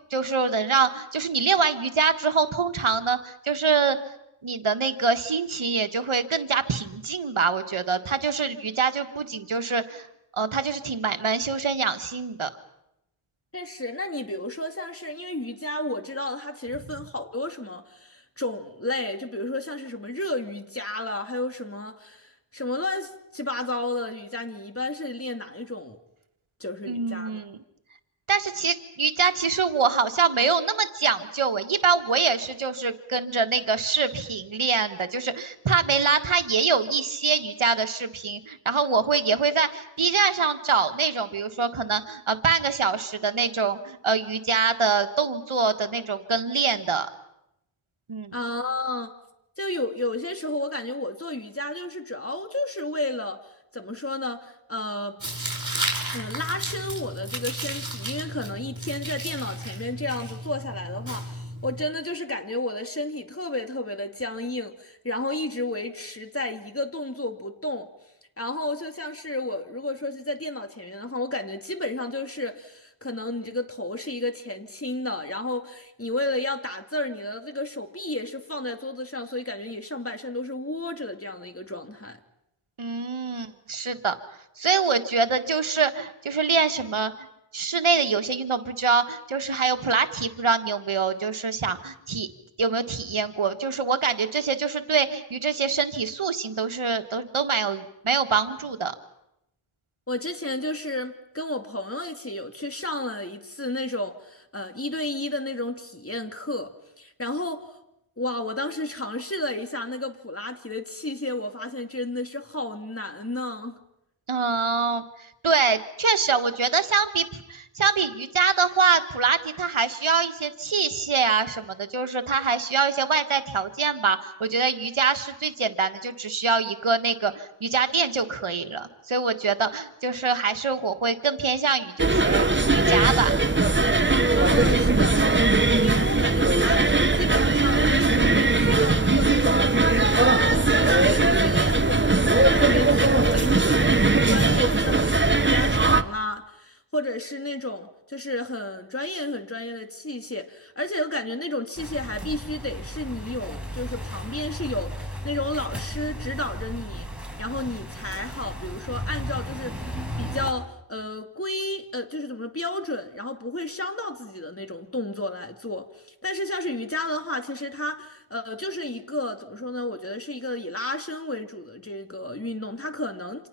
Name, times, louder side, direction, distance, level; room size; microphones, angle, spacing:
voice 1, 0.1-4.0 4.4-10.1 10.4-12.5 26.9-27.6 28.3-47.1 48.1-48.4 82.8-84.1 84.6-87.1 87.5-92.3 92.6-98.9 114.3-115.1 115.4-133.3, right 5 dB, 75° right, 1.5 m, -24 dB
voice 2, 13.5-26.0 26.6-27.4 48.3-49.1 49.6-53.4 53.7-55.2 56.1-67.9 68.4-82.2 100.1-106.7 107.0-107.7 108.2-113.8 134.3-157.1 157.4-173.5, left 2 dB, 25° left, 2.4 m, -32 dB
Tearing, 55.2-61.8, right 1 dB, 40° right, 6.7 m, -33 dB
sound 1, 132.0-146.0, right 3 dB, 25° right, 1.1 m, -20 dB
River Thames (Water & Boat), 151.8-160.5, equal, ahead, 5.6 m, -35 dB
29.0 x 26.5 x 5.9 m
wide cardioid pair, 55°, 49 cm